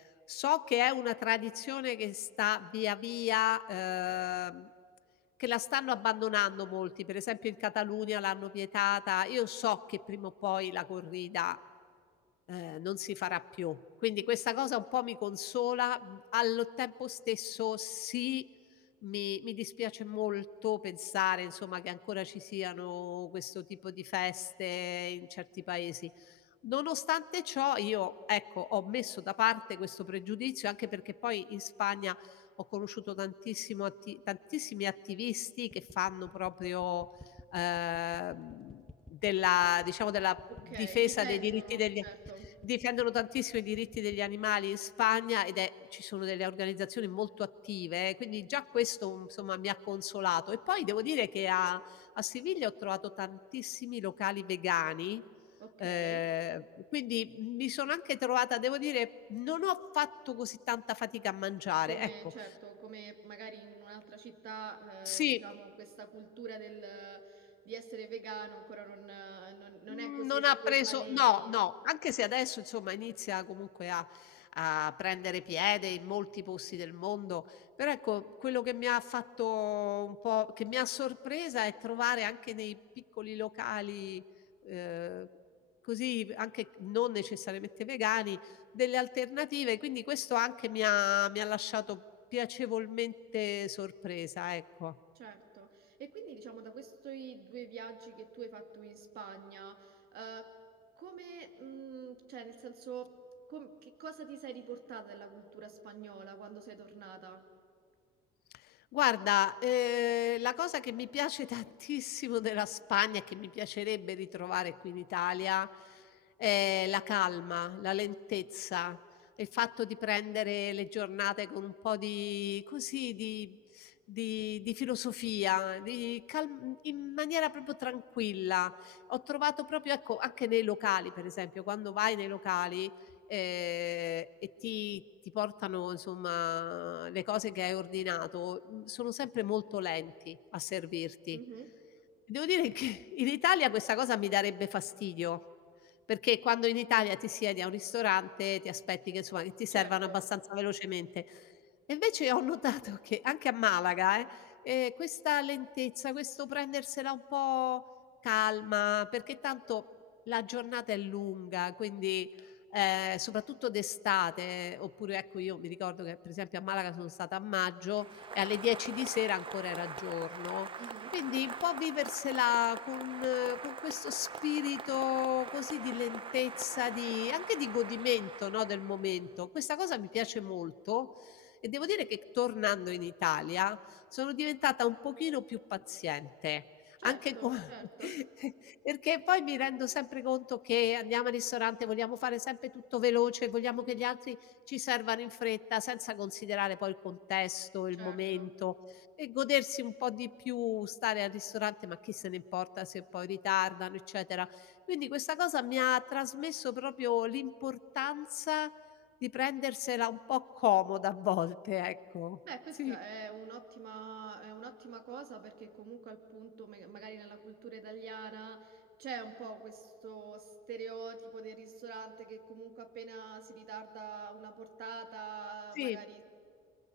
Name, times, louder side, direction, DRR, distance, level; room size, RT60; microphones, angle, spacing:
voice 1, 0.3-4.7 5.4-11.6 12.5-18.4 19.0-26.1 26.6-32.2 32.7-37.1 37.5-38.8 39.1-40.5 40.8-42.0 42.6-51.8 52.2-55.2 55.8-56.6 56.9-62.1 65.1-65.4 69.9-82.8 83.2-84.2 84.6-85.3 85.9-92.0 92.3-94.9 108.9-116.0 116.4-119.0 119.4-132.9 133.3-134.3 134.6-135.0 135.3-141.4 142.3-145.4 146.1-151.5 151.9-157.8 158.2-159.8 160.3-162.3 162.7-168.1 168.3-170.7 171.1-183.8 184.1-186.6 187.0-187.7 188.0-194.4 194.7-198.7 199.2-208.7 209.2-212.4 212.8-213.0 225.8-226.0, left 14 dB, 70° left, 18 dB, 0.7 m, -33 dB
sound 1, 35.7-44.3, left 1 dB, 5° left, 1.5 m, -53 dB
voice 2, 40.5-42.5 55.6-56.2 61.9-71.5 95.1-100.6 101.0-103.2 103.5-107.5 141.3-141.7 149.7-150.2 170.8-171.1 187.0-188.2 198.0-198.5 212.4-226.2, right 6 dB, 65° right, 8 dB, 2.6 m, -46 dB
Applause, 167.9-179.4, right 5 dB, 30° right, 0.9 m, -44 dB
29.0 x 23.5 x 8.3 m, 2.2 s
cardioid pair, 110°, 17 cm